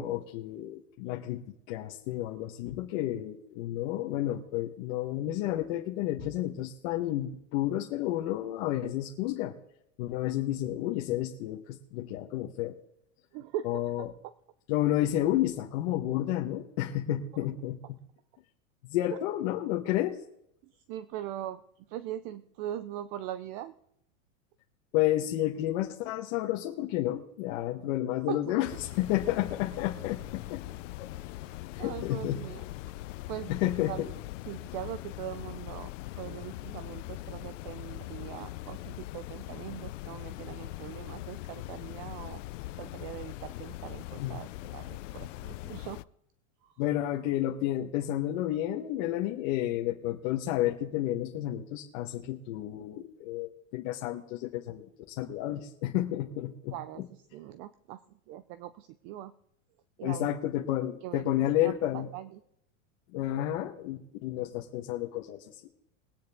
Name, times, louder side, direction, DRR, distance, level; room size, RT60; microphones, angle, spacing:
voice 1, 0.0-9.5 10.0-12.8 13.6-14.1 14.7-18.0 18.9-20.2 24.9-30.6 31.0-31.1 31.7-32.4 33.5-34.1 44.2-44.3 46.8-56.7 60.0-62.1 63.1-65.7, left 13 dB, 50° left, 0 dB, 1.2 m, -31 dB
voice 2, 13.3-13.8 20.6-23.7 28.3-28.6 31.4-33.0 33.3-34.1 34.5-35.9 36.2-46.0 46.6-46.7 56.7-59.3 60.0-60.3 61.0-61.3 61.6-62.4, right 12 dB, 35° right, 14 dB, 0.4 m, -41 dB
sound 1, 28.6-46.0, left 17 dB, 70° left, 0.6 m, -41 dB
21.0 x 9.5 x 3.5 m, 0.76 s
supercardioid pair, 145°, 38 cm